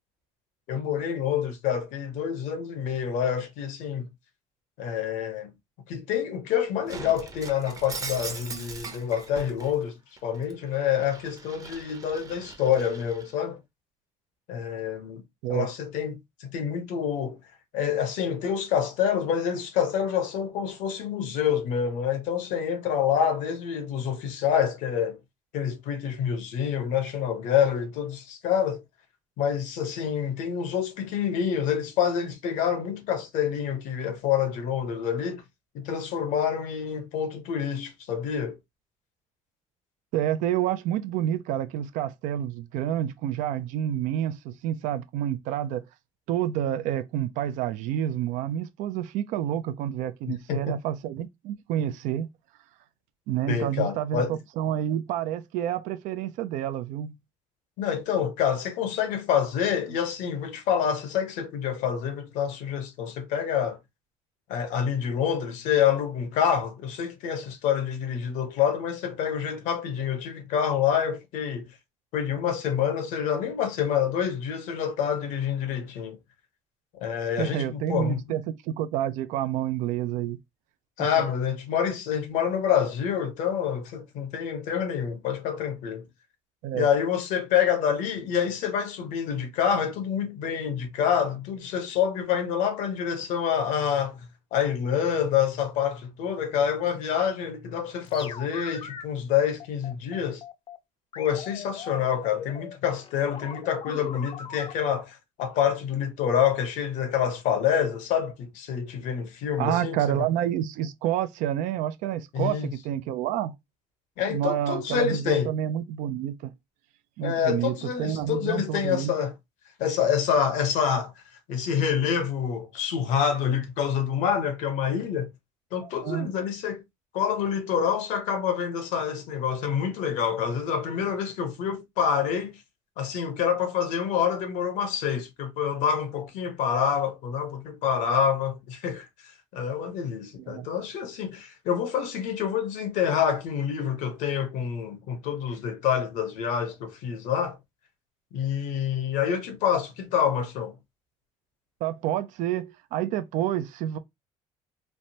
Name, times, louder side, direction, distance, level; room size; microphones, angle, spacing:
voice 1, 0.7-4.1 4.8-5.5 5.9-13.6 14.5-15.2 15.5-17.4 17.7-25.2 25.5-28.8 29.4-35.4 35.7-38.6 50.3-50.7 53.5-54.4 57.8-63.8 64.5-71.7 72.1-76.2 76.9-78.2 81.0-86.0 86.7-94.2 94.5-100.4 101.2-110.3 112.3-112.7 114.2-115.5 117.2-119.3 119.8-121.1 121.5-125.3 125.7-126.8 127.1-132.5 133.0-139.0 139.5-147.6 148.3-150.8, left 8 dB, 80° left, 0.8 m, -27 dB
Shatter, 6.9-9.7 10.2-13.3, right 4 dB, 25° right, 0.7 m, -40 dB
voice 2, 40.1-45.9 46.3-52.3 53.3-57.2 77.4-80.4 81.0-81.1 86.6-86.9 109.6-113.5 114.3-116.5 117.2-119.2 125.8-126.3 140.4-140.7 151.8-154.0, right 11 dB, 80° right, 0.4 m, -29 dB
sound 1, 98.0-99.0 99.6-100.8 101.1-104.7, left 7 dB, 45° left, 0.5 m, -40 dB
3.2 x 2.0 x 2.7 m
supercardioid pair, 85°, 13 cm